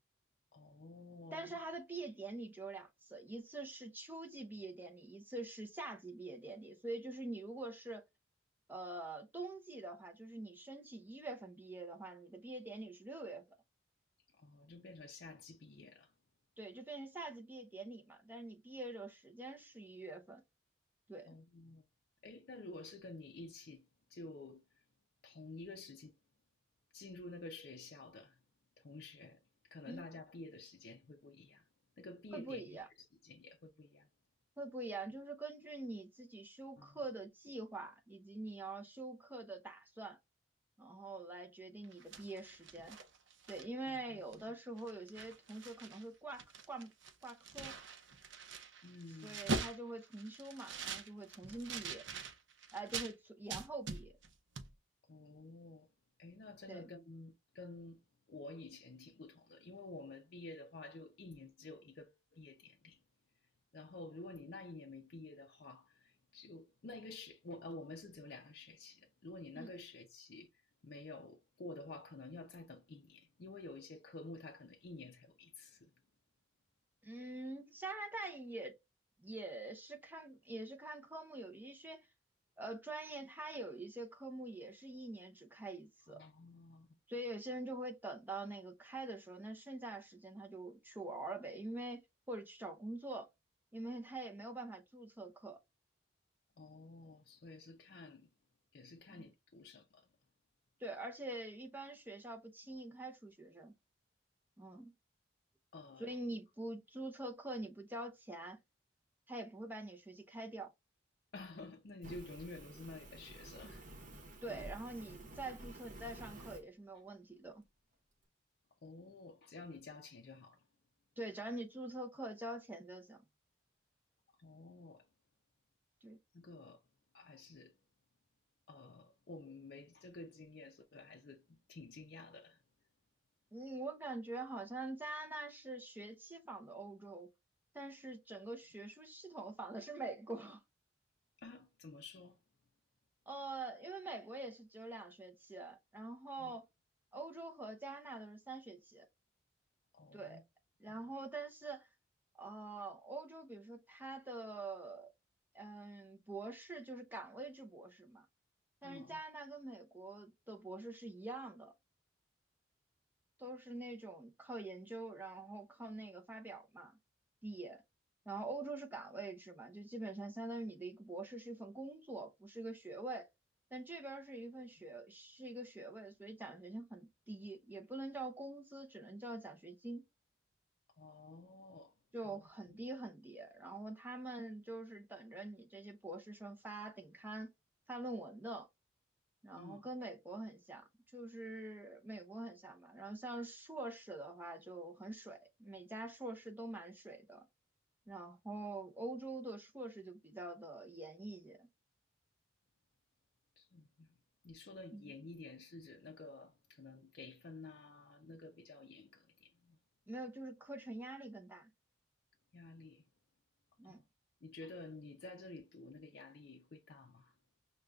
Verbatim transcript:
但是哦，他的毕业典礼只有两次，一次是秋季毕业典礼，一次是夏季毕业典礼。所以就是你如果是呃冬季的话，就是你申请一月份毕业的话，你的毕业典礼是六月份。哦，就变成夏季毕业了。对，就变成夏季毕业典礼嘛。但是你毕业的时间是一月份。对。哦，哎，那如果是跟你一起就同一个时期进入那个学校的同学，可能大嗯，家毕业的时间会不一样，那个毕会业不一样。典礼的时间也会不一样。会不一样，就是根据你自己修课的计划以及你要修课的打算，然后来决定你的毕业时间。对，因为有的时候有些同学可能会挂挂挂科，所以嗯，他就会重修嘛，然后就会重新毕业，哎、就会从延后毕业。哦，哎，那真的对。跟跟我以前挺不同的，因为我们毕业的话，就一年只有一个毕业典礼，然后如果你那一年没毕业的话，就那一个学我呃我们是只有两个学期的，如果你那个嗯。学期没有过的话，可能要再等一年，因为有一些科目它可能一年才有一次。嗯，加拿大也也是看也是看科目，有一些呃专业它有一些科目也是一年只开一次，哦，所以有些人就会等到那个开的时候，那剩下的时间他就去玩儿了呗，因为或者去找工作，因为他也没有办法注册课。哦，所以是看也是看你读什么的。对，而且一般学校不轻易开除学生。嗯，所以呃，你不注册课，你不交钱，他也不会把你学籍开掉。那你就永远都是那里的学生。对，然后你再注册，你再上课也是没有问题的。哦，只要你交钱就好了。对，只要你注册课交钱就行。哦，对。那个还是呃，我没这个经验，所以还是挺惊讶的。嗯，我感觉好像加拿大是学期仿的欧洲，但是整个学术系统仿的是美国。啊，怎么说？呃，因为美国也是只有两学期，然嗯，后欧洲和加拿大都是三学期。哦，对，然后但是呃，欧洲比如说它的嗯博士就是岗位制博士嘛，但是嗯，加拿大跟美国的博士是一样的，都是那种靠研究，然后靠那个发表嘛毕业。然后欧洲是岗位制嘛，就基本上相当于你的一个博士是一份工作，不是一个学位。但这边儿是一份学，是一个学位，所以奖学金很低，也不能叫工资，只能叫奖学金。哦，就很低很低。然后他们就是等着你这些博士生发顶刊、发论文的，然后嗯，跟美国很像，就是美国很像吧。然后像硕士的话就很水，每家硕士都蛮水的。然后欧洲的硕士就比较的严一些。你说的嗯，严一点是指那个可能给分啊，那个比较严格一点，没有，就是课程压力更大。压力。嗯。你觉得你在这里读那个压力会大吗？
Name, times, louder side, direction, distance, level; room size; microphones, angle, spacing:
voice 1, 0.5-1.6 14.3-16.1 21.3-21.8 22.2-24.8 25.2-26.2 26.9-28.4 28.8-31.7 32.0-32.8 33.2-34.1 36.8-36.9 43.9-44.4 48.8-49.4 55.1-55.9 56.2-58.0 58.3-63.0 63.7-75.9 86.1-86.9 96.6-98.3 98.7-100.1 105.7-106.1 111.3-113.9 118.8-120.7 124.4-125.1 126.3-126.8 127.1-127.8 128.7-132.6 141.4-142.4 146.4-146.5 149.9-150.4 158.8-159.2 181.0-181.9 182.3-182.8 189.5-189.9 203.6-204.2 204.4-209.8 212.5-213.1 213.8-214.0 214.4-217.4, left 2 dB, 55° left, 0.5 m, -51 dB
voice 2, 1.3-8.1 8.7-13.4 16.6-20.4 21.1-21.3 29.9-30.0 32.3-32.9 34.6-40.2 40.8-43.0 43.5-46.9 47.2-47.7 49.2-52.0 52.7-54.1 56.7-56.8 69.5-69.7 77.0-78.7 79.2-82.1 82.6-86.3 87.1-92.0 92.3-93.3 93.7-95.6 99.1-99.2 100.8-103.7 104.6-104.9 106.0-108.6 109.3-110.7 114.4-117.6 121.2-123.2 126.0-126.2 133.5-137.3 137.7-140.6 143.3-146.6 147.1-149.1 150.1-150.4 150.8-151.9 152.4-155.1 155.5-158.3 158.8-161.7 163.4-167.0 167.4-167.8 168.3-173.3 173.7-180.0 182.1-187.5 187.9-188.7 189.4-197.5 198.1-201.7 204.9-205.0 210.1-211.7 213.8-214.0, right 2 dB, 10° right, 0.5 m, -45 dB
sound 1, 41.8-43.9 44.3-44.5 44.8-46.0 46.3-53.1 53.5-54.3 54.6-54.7, right 3 dB, 75° right, 0.6 m, -44 dB
Fire, 112.0-116.6, right 1 dB, 40° right, 0.9 m, -52 dB
6.3 x 2.2 x 2.3 m
head